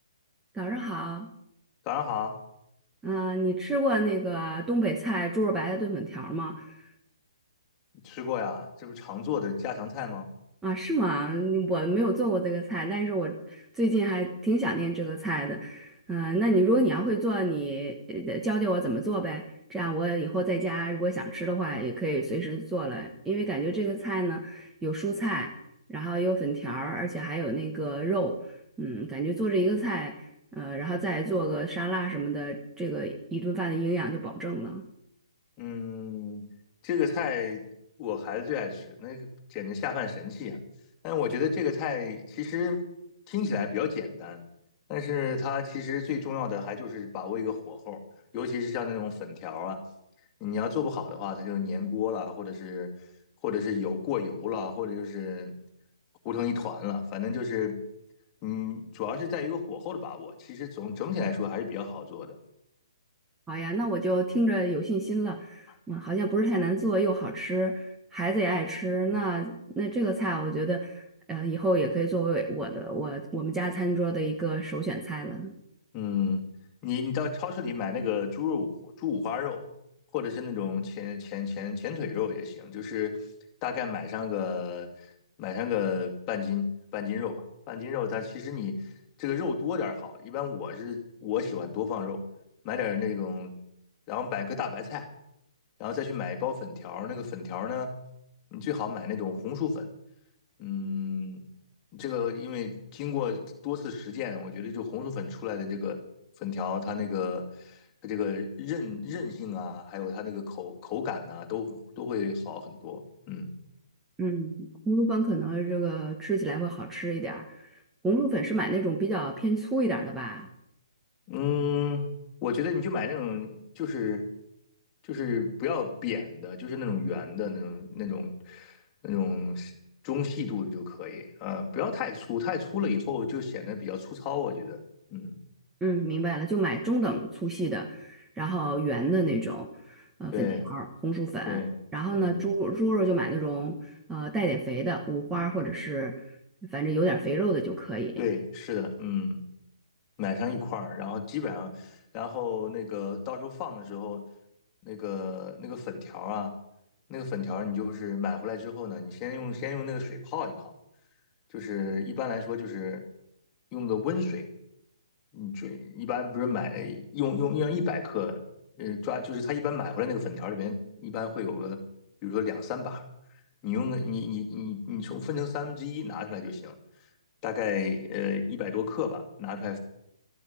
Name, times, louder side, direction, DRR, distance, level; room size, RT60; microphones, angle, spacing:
voice 1, 0.5-1.3 3.0-6.7 10.6-19.4 19.7-25.5 25.9-28.4 28.8-30.3 30.5-34.8 63.5-71.0 71.3-75.5 114.2-117.6 118.0-120.5 135.8-141.6 141.9-146.1 146.6-148.2, right 2 dB, 10° right, 2 dB, 1.2 m, -29 dB
voice 2, 1.9-2.4 8.0-10.3 35.6-36.5 36.8-37.7 38.0-40.6 41.0-42.8 43.3-44.4 44.9-48.0 48.3-49.8 50.4-52.9 53.4-55.5 56.2-57.8 58.4-62.4 75.9-76.4 76.8-79.6 80.1-83.2 83.6-85.1 85.4-88.9 89.2-92.3 92.6-93.5 94.1-95.0 95.8-97.9 98.5-99.9 100.6-101.4 101.9-106.0 106.4-113.0 113.3-113.5 121.3-122.1 122.4-124.3 125.0-129.7 130.0-134.8 135.1-135.4 140.3-140.7 141.5-141.7 142.1-142.5 148.2-149.4 150.2-154.2 154.8-156.5 157.1-160.7 161.5-163.0 163.7-164.5 165.3-168.4 168.8-171.8 172.2-173.0 173.6-176.8 177.4-179.8, left 6 dB, 20° left, 1 dB, 2.3 m, -32 dB
13.5 x 8.0 x 9.4 m, 0.78 s
hypercardioid pair, 160°, 3 cm